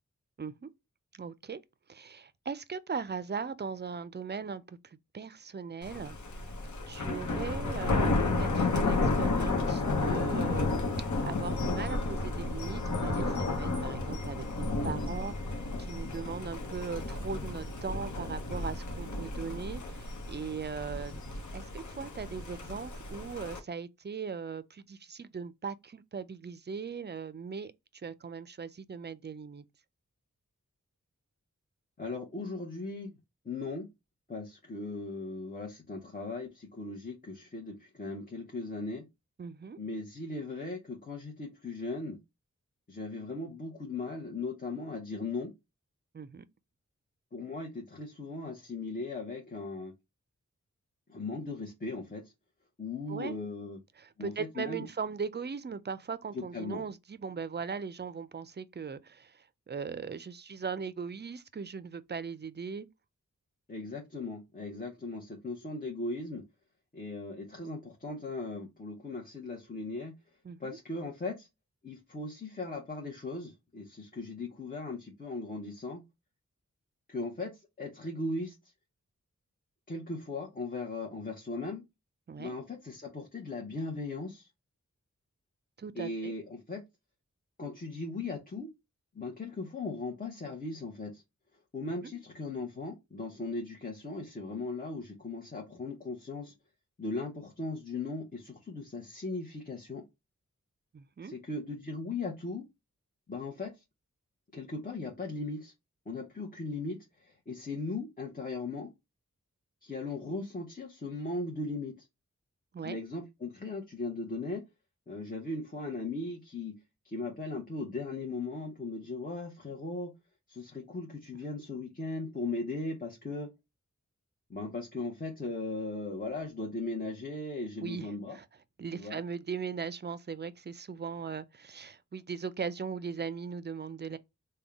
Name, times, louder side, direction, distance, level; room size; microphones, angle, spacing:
voice 1, 0.4-0.7 1.1-1.6 1.9-6.5 6.9-10.7 11.2-21.2 21.5-29.6 39.4-39.8 46.1-46.4 53.1-53.3 54.0-62.9 70.4-70.8 82.3-82.6 85.8-86.3 100.9-101.3 112.7-113.0 127.8-128.5 128.8-134.2, right 5 dB, 35° right, 0.4 m, -39 dB
Thunder, 5.8-23.6, left 2 dB, 70° left, 0.9 m, -32 dB
voice 2, 32.0-33.2 33.4-33.9 34.3-39.0 39.8-42.2 42.9-45.5 47.3-49.9 51.1-52.2 52.8-53.8 54.2-54.9 56.3-56.8 63.7-66.4 66.9-70.1 70.6-71.5 71.8-76.0 77.1-78.6 79.9-81.8 82.4-84.5 85.9-86.8 87.6-88.7 89.1-91.2 91.7-96.5 97.0-100.0 101.2-102.6 103.3-103.7 104.5-105.7 106.1-108.9 109.8-112.1 112.8-114.6 115.1-116.7 117.0-120.1 120.5-123.5 124.5-128.4 128.9-129.2, left 3 dB, 25° left, 0.9 m, -38 dB
3.5 x 2.2 x 3.4 m
wide cardioid pair, 60°, 31 cm